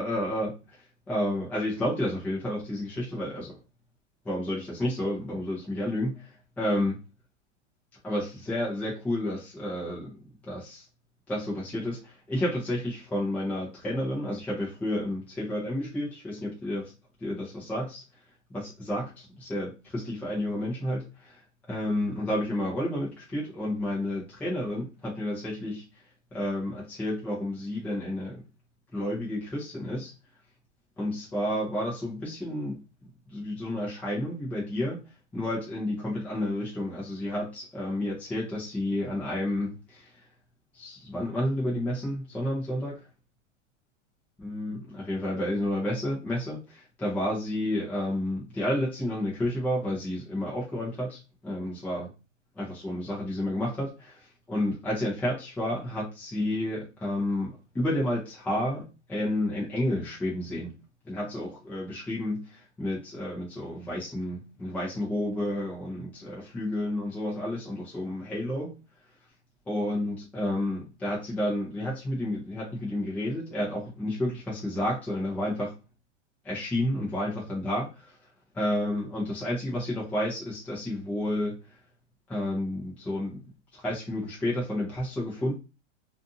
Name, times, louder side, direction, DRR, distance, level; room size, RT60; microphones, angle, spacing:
voice 1, 0.0-3.6 4.2-6.3 6.6-6.9 8.0-10.2 10.5-10.8 11.3-16.9 17.2-18.0 18.5-21.4 21.7-25.8 26.3-28.4 28.9-30.1 31.0-32.8 33.3-35.0 35.3-40.1 40.7-43.0 44.4-52.1 52.6-60.7 61.0-68.7 69.7-75.7 76.4-78.2 78.5-81.6 82.3-83.4 83.7-85.5, left 1 dB, 5° left, -6 dB, 0.6 m, -31 dB
2.6 x 2.5 x 2.5 m, 0.29 s
supercardioid pair, 150°, 37 cm